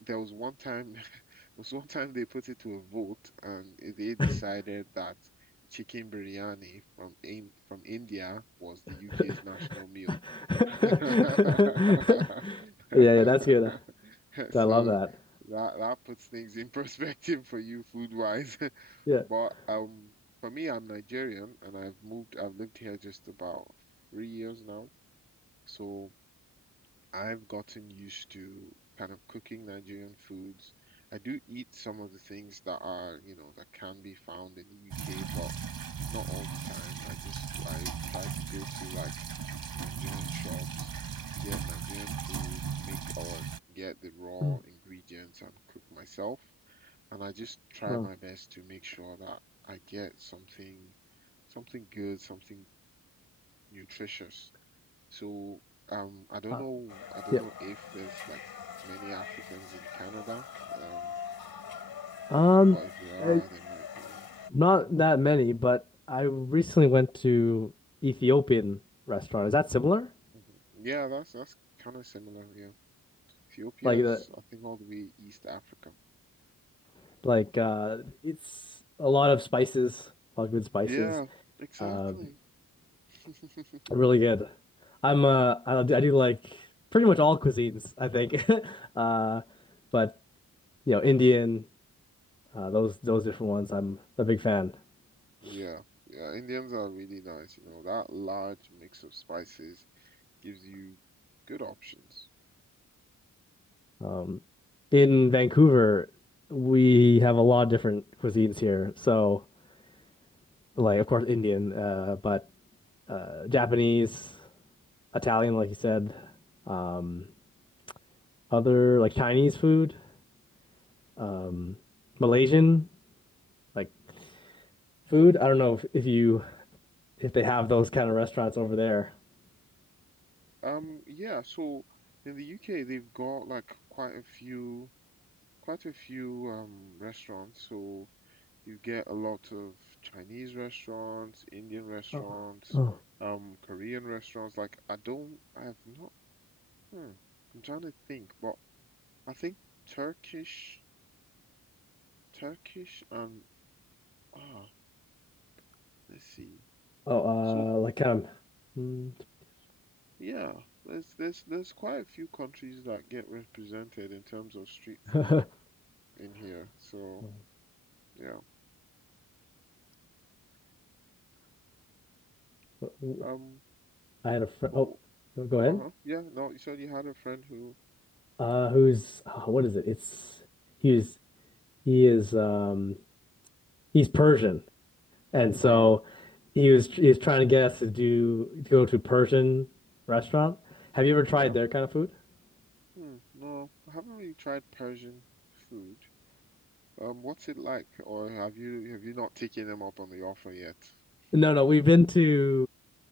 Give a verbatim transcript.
there was one time, was one time they put it to a vote, and they decided that chicken biryani from in, from India was the U K's national meal. Yeah, yeah, that's good. I love So that. that that puts things in perspective for you food wise. Yeah. But um, for me, I'm Nigerian, and I've moved. I've lived here just about three years now. So I've gotten used to kind of cooking Nigerian foods. I do eat some of the things that are, you know, that can be found in the U K, but not all the time. I just I try to go to like Nigerian shops, get Nigerian food, make or get the raw Mm. ingredients and cook myself. And I just try Wow. my best to make sure that I get something something good, something nutritious. So um, I don't Uh, know, I don't yeah. know if there's like many Africans in Canada, um, Um, but if there uh, are, they might be. not that many, but I recently went to Ethiopian restaurant. Is that similar? Mhm. Yeah, that's that's kind of similar. Yeah, Like the Ethiopia's I think all the way East Africa. like uh, it's a lot of spices, a lot of good spices. Yeah, Um, exactly. really good. I'm uh, I, I do like pretty much all cuisines, I think. uh, but you know, Indian, uh, those those different ones, I'm a big fan. Yeah, yeah. Indians are really nice. You know, that large mix of spices gives you good options. Um, in Vancouver, we have a lot of different cuisines here. So, like, of course, Indian, uh, but uh, Japanese, Italian, like you said, um, other like Chinese food, um, Malaysian, like food. I don't know if, if you if they have those kind of restaurants over there. Um, yeah. So in the U K, they've got like quite a few, quite a few um restaurants. So you get a lot of Chinese restaurants, Indian Oh, restaurants, oh, um, Korean restaurants. Like I don't, I've not. Hmm, I'm trying to think, but I think Turkish, Turkish, and ah, let's see. So oh, uh, like kind of. mm, yeah, there's there's there's quite a few countries that get represented in terms of street food in here. So yeah. Um. I had a friend. Oh, go ahead. Uh-huh. Yeah. No, you said you had a friend who. Uh, who's uh, what is it? It's he's he is um he's Persian, and Okay. so he was he was trying to get us to do to go to a Persian restaurant. Have you ever tried Yeah. their kind of food? Hmm. No, I haven't really tried Persian food. Um, what's it like? Or have you have you not taken them up on the offer yet? No, no, we've been to.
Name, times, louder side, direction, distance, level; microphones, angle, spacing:
voice 1, 0.1-3.2 3.4-5.1 5.7-10.2 10.7-15.0 15.5-20.1 20.4-23.6 24.1-24.9 25.7-26.1 27.1-28.7 29.0-39.1 39.7-40.9 41.4-43.4 43.7-46.4 46.7-49.4 49.7-50.9 51.6-52.7 53.7-54.5 55.1-55.6 55.9-58.4 58.8-60.5 60.7-61.1 62.7-64.2 70.7-72.7 73.5-74.3 74.5-75.9 80.8-81.3 81.6-82.4 83.1-84.1 95.4-95.8 96.1-100.2 100.4-101.0 101.5-102.3 130.6-131.8 132.2-134.9 135.6-138.4 138.7-142.8 143.2-146.1 146.9-147.2 147.5-148.6 149.3-149.6 149.9-150.8 152.3-153.4 154.3-154.7 156.1-156.6 157.5-157.7 160.2-165.3 166.2-167.2 168.2-168.4 173.2-173.6 174.7-175.0 175.6-177.8 185.6-186.0 191.3-191.6 193.0-195.2 195.5-196.0 197.0-201.0, right 3 dB, 25° right, 2.0 m, -40 dB
voice 2, 8.9-12.6 12.9-13.7 14.5-15.1 19.1-19.3 44.4-44.6 47.9-48.1 56.5-56.6 57.3-57.4 62.3-62.8 63.2-63.4 64.5-67.7 68.0-68.8 69.1-70.1 73.8-74.2 77.2-80.1 80.4-81.1 81.8-82.2 83.9-84.5 85.0-89.4 89.9-90.1 90.9-91.6 92.5-94.7 95.4-95.6 104.0-104.4 104.9-106.1 106.5-109.4 110.8-112.4 113.1-114.5 115.1-116.3 116.7-117.2 118.5-120.0 121.2-121.7 122.2-122.9 123.8-123.9 124.2-124.5 125.1-126.6 127.2-129.1 142.1-142.2 142.7-143.0 157.1-158.3 158.8-159.1 165.1-165.5 172.8-173.2 174.2-174.9 175.4-175.8 178.4-180.4 180.8-181.1 181.9-183.0 183.9-184.6 185.3-186.0 186.6-189.7 190.1-192.1 201.3-202.7, left 3 dB, 15° left, 0.6 m, -24 dB
sound 1, 34.9-43.6, right 7 dB, 75° right, 3.8 m, -37 dB
sound 2, 56.9-64.5, left 8 dB, 85° left, 5.1 m, -43 dB
cardioid pair, 65°, 36 cm